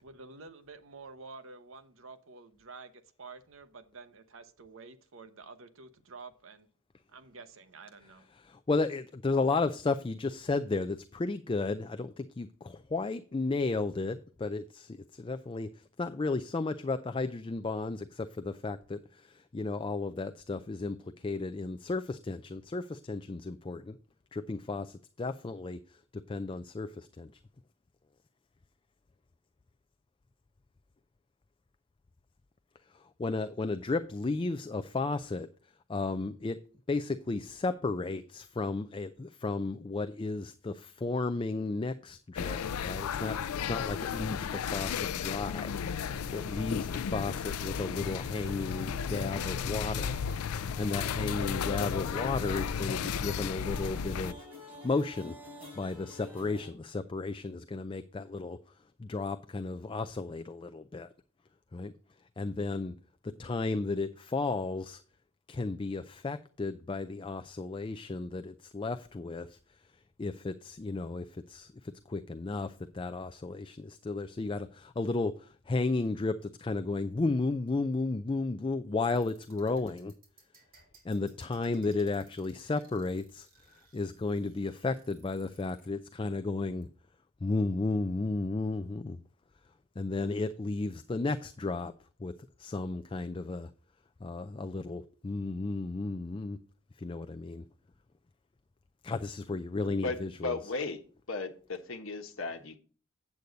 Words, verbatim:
with a little bit more water, one drop will drag its partner, but then it has to wait for the other two to drop, and I'm guessing, I don't know. Well, it, there's a lot of stuff you just said there that's pretty good. I don't think you quite nailed it, but it's it's definitely, it's not really so much about the hydrogen bonds, except for the fact that, you know, all of that stuff is implicated in surface tension. Surface tension is important. Dripping faucets definitely depend on surface tension. When a when a drip leaves a faucet, um, it basically separates from a, from what is the forming next drip. Right? It's not it's not like it leaves the faucet dry. It leaves the faucet with a little hanging dab of water, and that hanging dab of water is going to be given a little bit of motion by the separation. The separation is going to make that little drop kind of oscillate a little bit, right? And then the time that it falls can be affected by the oscillation that it's left with, if it's, you know, if it's if it's quick enough that that oscillation is still there. So you got a, a little hanging drip that's kind of going boom, boom, boom, boom, boom, boom while it's growing, and the time that it actually separates is going to be affected by the fact that it's kind of going boom, boom, boom, boom, boom. And then it leaves the next drop with some kind of a uh, a little mm, mm, mm, mm, if you know what I mean. God, this is where you really need but, visuals. But wait, but the thing is that you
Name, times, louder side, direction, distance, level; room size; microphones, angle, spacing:
voice 1, 0.0-6.7 7.1-8.3, right 4 dB, 65° right, 0.9 m, -49 dB
voice 2, 8.0-24.0 24.3-27.3 32.9-36.6 36.9-55.4 55.8-61.1 61.7-61.9 62.4-62.9 63.2-65.0 65.5-80.1 81.0-83.5 83.9-86.9 87.4-89.2 90.0-91.9 92.2-93.7 94.2-96.6 97.0-97.6 99.0-100.7, left 3 dB, 25° left, 0.4 m, -34 dB
sound 1, 42.4-54.3, left 7 dB, 85° left, 0.4 m, -34 dB
sound 2, 44.4-56.7, left 2 dB, 10° right, 5.1 m, -51 dB
sound 3, 79.0-85.9, right 3 dB, 40° right, 3.4 m, -62 dB
voice 3, 100.0-101.0 101.3-102.8, left 3 dB, 65° left, 1.3 m, -36 dB
8.4 x 8.0 x 3.9 m
head